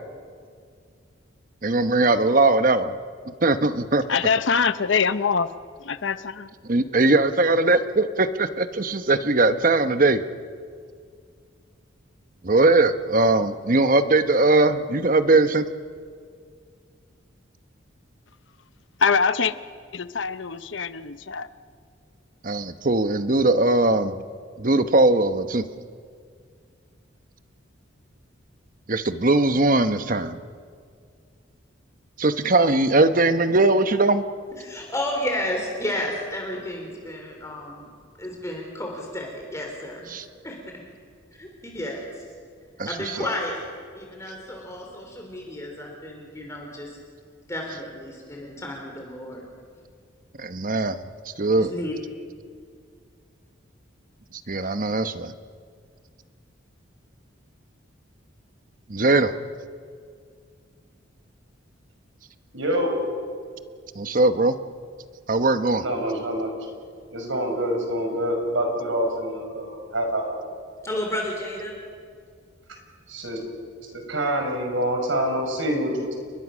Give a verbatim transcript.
They're gonna bring out the law with that one. I got time today. I'm off. I got time. You, you got time today? She said she got time today. Go ahead. Um, you gonna update the, uh, you can update it since. All right, I'll change the title and share it in the chat. All right, cool. And do the, um, do the poll over too. Guess the Blues won this time. Sister Connie, everything been good? What you doing? Oh yes, yes. Everything's been, um, it's been copacetic. Yes, sir. Yes. That's I've been quiet, even on so, all social medias. I've been, you know, just definitely spending time with the Lord. Amen. It's good. It's, it's good. I know that's right. Jada. Yo. What's up, bro? How work going? Not much, not much. It's going good. It's going good. About to get off in a half hour. Hello, brother Jada. Sister Connie, long time no see.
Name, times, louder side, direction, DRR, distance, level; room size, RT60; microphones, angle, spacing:
voice 1, 1.6-2.9 3.4-4.0 6.6-10.2 12.4-15.6 22.4-24.2 24.6-25.6 28.9-30.4 32.2-34.2 40.1-40.3 42.8-43.3 50.4-51.0 51.4-51.7 54.5-55.3 58.9-59.3 63.9-64.6 65.3-65.8, right 2 dB, 40° right, 10 dB, 1.0 m, -20 dB
voice 2, 4.1-5.5 5.8-6.5 19.0-19.5 19.9-21.5, left 5 dB, 65° left, 13 dB, 0.7 m, -23 dB
voice 3, 34.5-40.6 41.4-42.2 42.9-47.0 47.5-49.4 51.6-51.9 70.8-71.8, left 1 dB, 15° left, 0 dB, 3.3 m, -32 dB
voice 4, 62.5-63.0 65.8-66.5 67.1-70.3 73.1-73.4 73.9-76.1, equal, 70° right, 3 dB, 5.3 m, -26 dB
29.5 x 22.0 x 6.3 m, 2.1 s
head